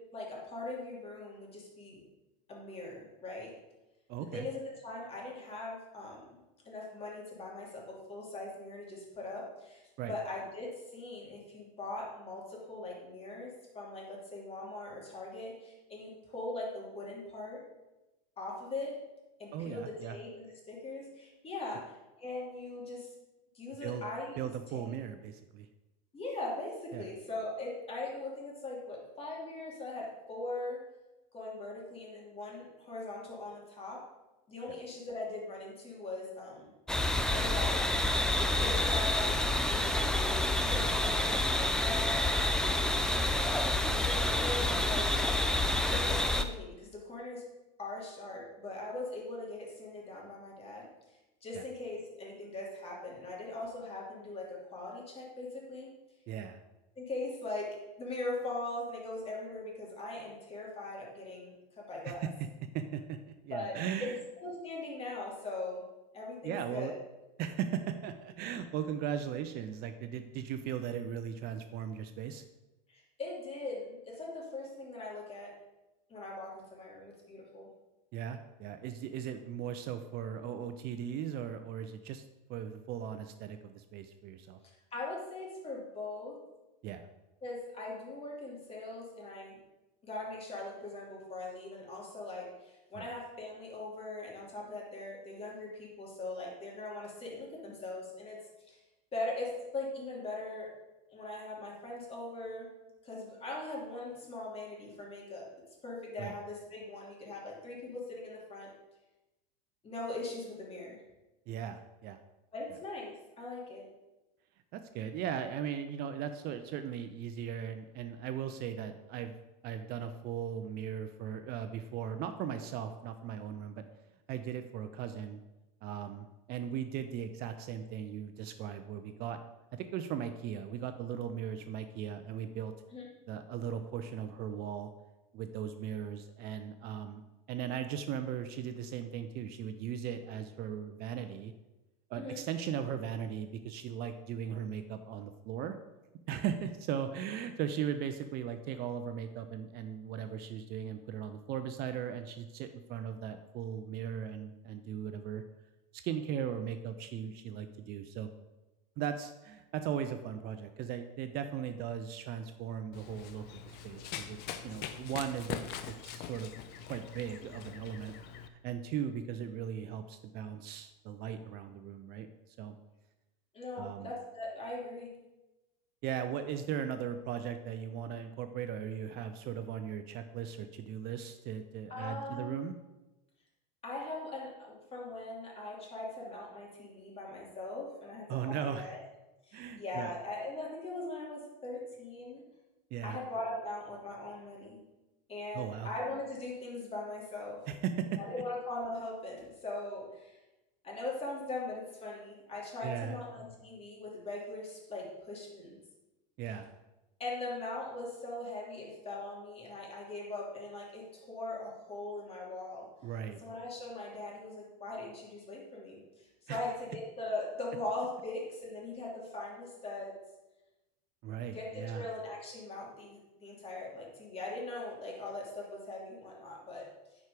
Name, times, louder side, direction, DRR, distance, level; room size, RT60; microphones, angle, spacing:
voice 1, 0.0-2.0 2.5-3.5 4.3-17.6 18.4-18.9 19.4-23.1 23.5-24.5 26.1-30.8 31.3-34.0 34.5-36.7 37.3-38.1 38.4-39.5 39.7-40.4 40.7-43.3 44.0-47.4 47.8-50.9 51.4-55.9 57.0-57.7 58.0-62.3 63.5-64.1 64.4-65.8 66.1-66.9 72.9-75.5 76.1-77.7 84.9-86.4 87.4-89.6 90.0-98.4 98.7-98.8 99.1-100.7 101.1-102.7 103.0-105.4 105.8-108.7 109.8-111.0 112.5-113.9 132.9-133.1 142.2-142.4 173.5-175.1 181.9-182.7 183.8-189.0 189.4-192.4 193.0-194.8 195.3-197.6 198.2-200.4 200.8-205.8 207.2-212.9 213.4-220.1 221.5-226.8, left 2 dB, 25° left, -2 dB, 2.8 m, -41 dB
voice 2, 4.1-4.5 10.0-10.1 19.5-20.2 23.8-24.1 24.4-25.7 26.9-27.1 43.9-44.0 51.5-51.7 56.3-56.6 62.0-62.5 62.7-64.2 66.4-66.9 67.4-72.4 78.1-82.2 82.5-84.6 86.8-87.1 92.9-93.1 106.2-106.3 111.5-112.2 114.7-119.3 119.6-123.8 124.3-125.4 125.8-129.4 129.7-132.7 133.3-134.9 135.3-137.2 137.5-141.5 142.1-145.8 146.3-155.4 155.9-158.3 159.0-164.4 164.6-165.6 165.9-166.5 166.9-168.1 168.5-172.8 173.8-174.1 176.0-182.7 188.3-189.0 189.5-190.1 192.9-193.2 195.5-195.9 197.7-198.2 202.8-203.2 206.4-206.7 213.0-213.4 216.5-216.6 221.2-222.1, right 9 dB, 45° right, 9 dB, 0.6 m, -38 dB
sound 1, 36.9-46.4, left 1 dB, 5° left, 0.5 m, -29 dB
Run, 162.9-168.5, left 8 dB, 50° left, 0.7 m, -43 dB
9.4 x 4.8 x 5.0 m, 1.0 s
hypercardioid pair, 100°, 21 cm